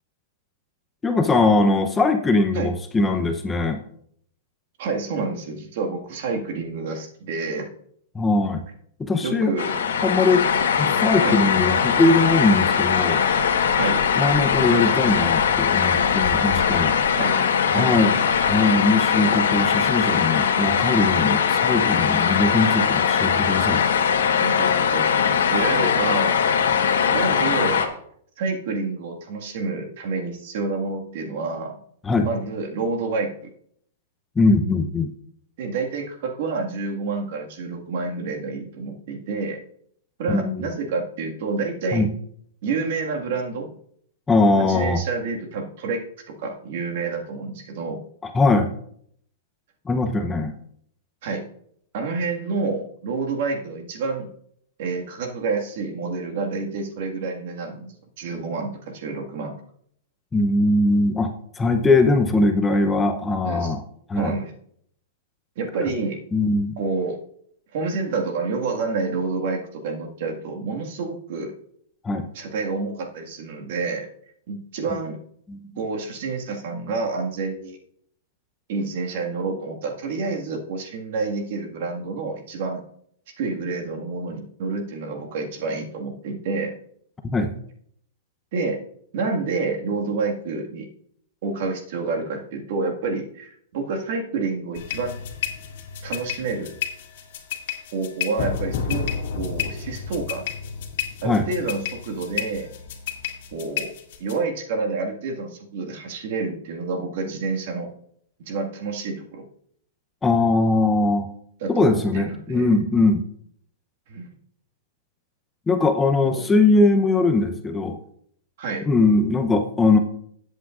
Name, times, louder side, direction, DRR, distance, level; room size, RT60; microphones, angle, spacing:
voice 1, 1.0-3.8 8.1-8.6 9.0-9.6 10.0-10.4 10.8-13.2 14.2-17.0 17.7-18.2 18.4-23.8 32.0-32.3 34.4-35.1 40.3-40.6 41.9-42.1 44.3-45.0 48.2-48.7 49.9-50.5 60.3-63.8 64.1-64.3 66.3-66.8 72.0-72.3 75.5-75.6 87.2-87.5 101.2-101.5 110.2-111.3 111.7-113.3 115.7-118.0 118.8-120.0, left 3 dB, 10° left, 5 dB, 0.7 m, -20 dB
voice 2, 4.8-7.7 9.2-9.8 11.2-11.4 13.8-14.1 17.1-17.4 17.7-17.9 24.4-27.8 28.4-31.8 32.2-33.5 35.6-39.6 40.2-42.1 42.6-43.7 44.6-48.0 51.2-51.4 51.9-54.3 54.8-59.6 63.4-63.7 64.2-64.5 65.6-66.2 66.8-67.2 67.7-71.5 72.3-74.1 74.5-75.2 75.8-77.8 78.7-82.8 83.4-86.7 88.5-88.8 89.1-90.9 91.4-95.2 96.0-96.7 97.9-99.1 99.3-100.5 101.2-102.7 103.5-103.9 104.2-107.9 108.5-109.4 111.6-112.7 114.1-114.3 116.3-116.5 118.6-118.9, right 4 dB, 60° right, 2 dB, 1.8 m, -28 dB
sound 1, 9.6-27.9, left 7 dB, 85° left, 1.3 m, -21 dB
sound 2, 94.8-104.3, left 7 dB, 60° left, 1.9 m, -31 dB
15.0 x 8.3 x 2.5 m, 0.65 s
hypercardioid pair, 145°, 0 cm